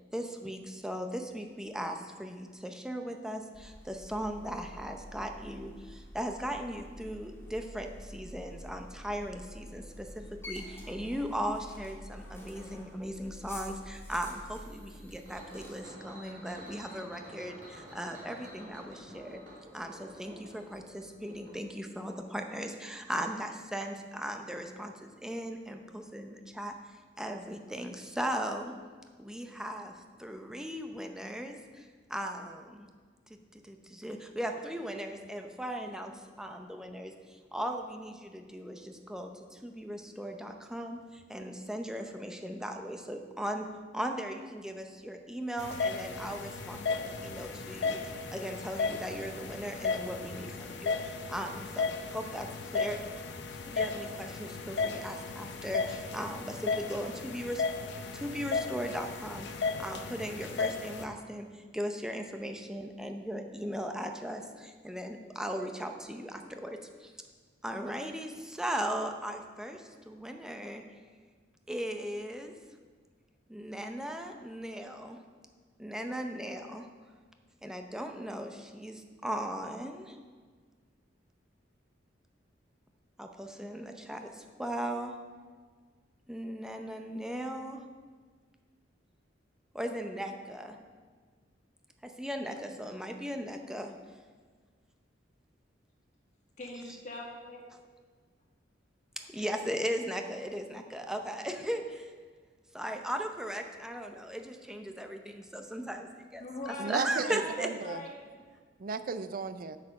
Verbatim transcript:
this week. So this week we asked for you to share with us the song that has got you, that has gotten you through different seasons, um, tiring seasons specifically. And you all shared some amazing, amazing songs. Um, hopefully we can get that playlist going, but we have a record of everything that was shared. Um, so thank you for participating. Thank you for all the partners um, that sent um, their responses in and posted in the chat, everything. So we have three winners. Um, do, do, do, do, do. We have three winners, and before I announce um, the winners, all we need you to do is just go to to be restored dot com and send your information that way. So on, on there, you can give us your email, and then I'll respond to the email to you, again, telling you that you're the winner and then what we need from you. Um, so hope that's clear. If you have any questions, feel free to ask after, um, but simply go to be restored. to be restored dot com, um, put in your first name, last name, give us your information and your email address, and then I'll reach out to you afterwards. Alrighty, so our first winner is Nena Nail. Nena Nail. And I don't know if she's on. I'll post it in the chat as well. Nena Nail. Or is it N E C A? I see a N E C A, so it might be a N E C A. Can you spell it? Yes, it is N E C A. It is N E C A. Okay. Sorry, autocorrect. I don't know. It just changes everything, so sometimes it gets messed up. N E C A is on here.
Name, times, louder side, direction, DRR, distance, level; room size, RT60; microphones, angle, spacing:
voice 1, 0.1-19.4 19.7-26.7 27.2-28.7 29.2-29.9 30.2-32.9 33.5-43.7 43.9-53.0 53.6-57.6 58.1-67.1 67.6-70.8 71.7-72.5 73.5-75.2 75.8-76.9 77.6-80.2 83.2-85.1 86.3-87.8 89.7-90.8 92.0-93.9 99.2-102.1 102.7-107.7, equal, 5° right, 4 dB, 0.6 m, -38 dB
sound 1, 3.5-15.7, left 1 dB, 15° left, 1.4 m, -48 dB
sound 2, 14.6-21.5, right 1 dB, 70° right, 2.9 m, -51 dB
sound 3, 45.6-61.0, left 4 dB, 65° left, 0.7 m, -35 dB
voice 2, 96.6-97.6 106.4-107.5 107.8-108.1, left 2 dB, 40° left, -2 dB, 1.8 m, -41 dB
voice 3, 106.8-108.0 108.8-109.8, right 5 dB, 50° right, 12 dB, 0.4 m, -34 dB
8.4 x 6.6 x 5.4 m, 1.6 s
head